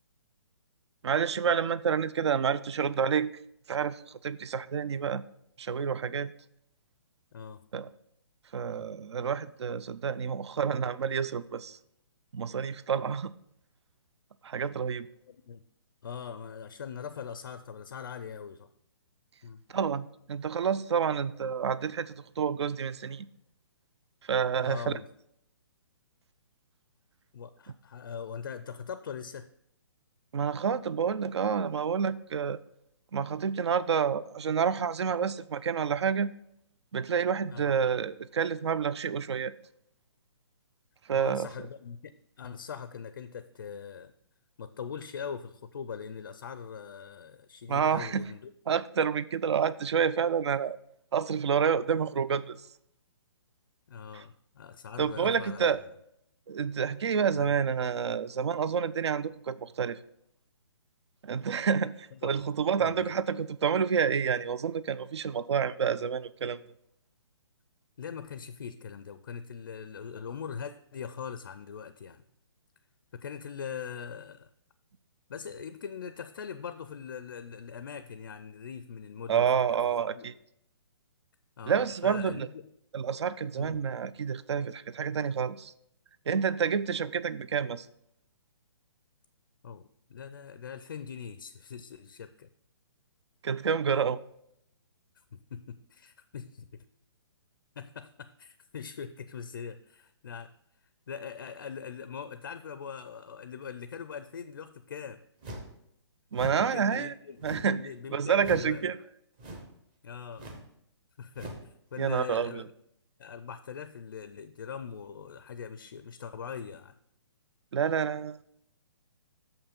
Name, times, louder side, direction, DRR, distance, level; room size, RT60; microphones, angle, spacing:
voice 1, 1.0-3.4 3.7-5.2 5.6-6.3 7.7-7.9 8.5-11.8 12.3-13.3 14.4-15.1 19.7-23.3 24.2-24.9 30.3-32.6 33.1-36.3 36.9-39.5 41.1-41.5 47.7-48.3 48.7-50.8 51.1-52.7 54.1-54.2 55.0-55.8 56.5-60.0 61.2-66.6 79.3-80.3 81.7-82.5 82.9-85.7 86.3-87.9 93.4-94.2 106.3-107.1 107.4-107.8 108.1-109.0 112.0-112.7 117.7-118.4, right 7 dB, 75° right, 17 dB, 0.5 m, -29 dB
voice 2, 7.3-7.6 15.3-15.6 16.0-18.7 19.4-19.6 24.6-25.1 27.3-29.5 37.5-37.8 41.1-42.1 42.4-44.1 44.6-48.5 53.9-55.8 57.4-57.6 62.1-62.3 62.8-63.1 68.0-72.2 73.1-74.5 75.3-79.8 80.1-80.3 81.6-82.7 83.5-83.8 89.6-92.5 95.3-96.7 97.8-100.5 100.8-105.2 106.6-108.9 110.0-110.5 111.2-112.6 113.2-117.0, left 7 dB, 50° left, 11 dB, 0.4 m, -42 dB
sound 1, 105.4-105.8 106.3-106.7 107.4-107.8 108.4-108.7 109.4-109.8 110.3-110.7 111.3-111.7, right 1 dB, 15° right, 0.6 m, -42 dB
6.9 x 5.6 x 5.2 m, 0.73 s
hypercardioid pair, 175°, 15 cm